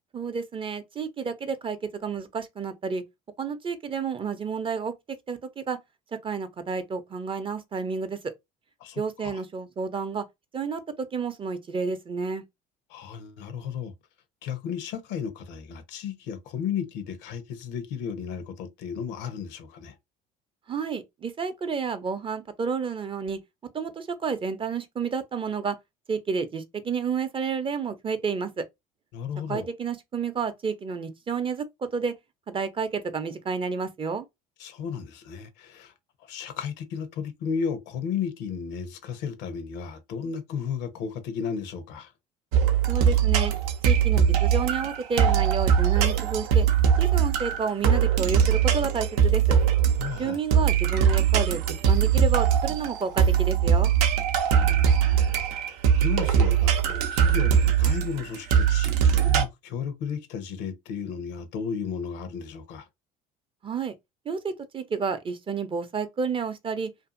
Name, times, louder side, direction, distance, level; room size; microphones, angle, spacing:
voice 1, 0.1-3.0 3.4-4.9 5.3-5.8 6.2-8.2 9.0-10.2 10.5-12.4 20.7-23.4 23.7-25.8 26.1-28.6 29.5-32.1 32.5-34.3 42.9-43.5 43.8-46.7 47.0-49.4 50.2-51.6 51.9-53.9 63.6-63.9 64.3-66.9, right 5 dB, 30° right, 0.6 m, -30 dB
voice 2, 8.8-9.4 12.9-13.9 14.4-20.0 29.1-29.7 34.6-35.9 36.2-42.1 50.0-50.4 54.5-55.3 56.0-62.9, left 7 dB, 70° left, 0.7 m, -34 dB
sound 1, 42.5-59.4, right 8 dB, 80° right, 0.6 m, -21 dB
2.6 x 2.5 x 2.5 m
supercardioid pair, 80°, 18 cm